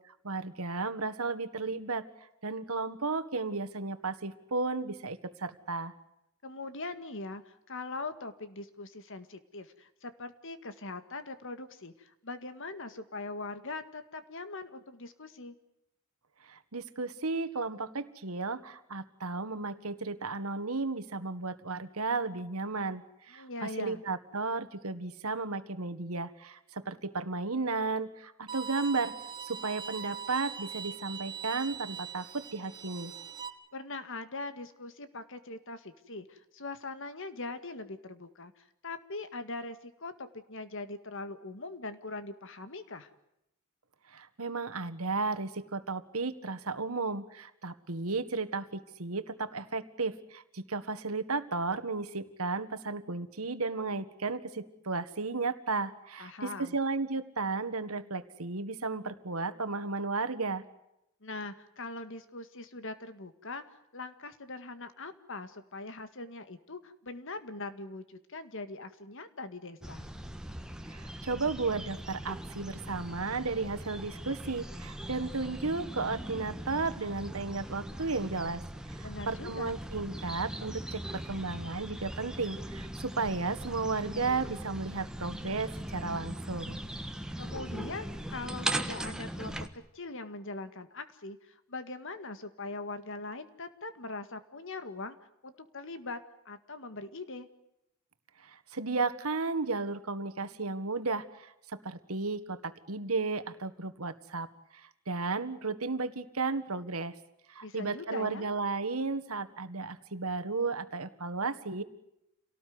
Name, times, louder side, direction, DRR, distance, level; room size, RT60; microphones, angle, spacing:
voice 1, 0.2-2.0 2.4-5.9 16.5-29.1 29.4-33.1 44.1-60.6 70.9-78.6 79.0-86.8 98.4-107.1 107.5-111.8, right 3 dB, 80° right, 11 dB, 1.7 m, -34 dB
voice 2, 6.4-15.5 23.3-24.0 33.7-43.1 56.2-56.8 61.2-70.1 79.0-79.8 87.4-95.2 95.4-96.2 96.5-97.5 107.6-108.5, left 3 dB, 60° left, 11 dB, 1.9 m, -41 dB
Bowed string instrument, 28.5-33.5, right 7 dB, 20° right, 2.2 m, -41 dB
sound 1, 69.8-89.7, right 1 dB, 5° right, 1.4 m, -40 dB
27.5 x 18.5 x 9.6 m, 0.85 s
head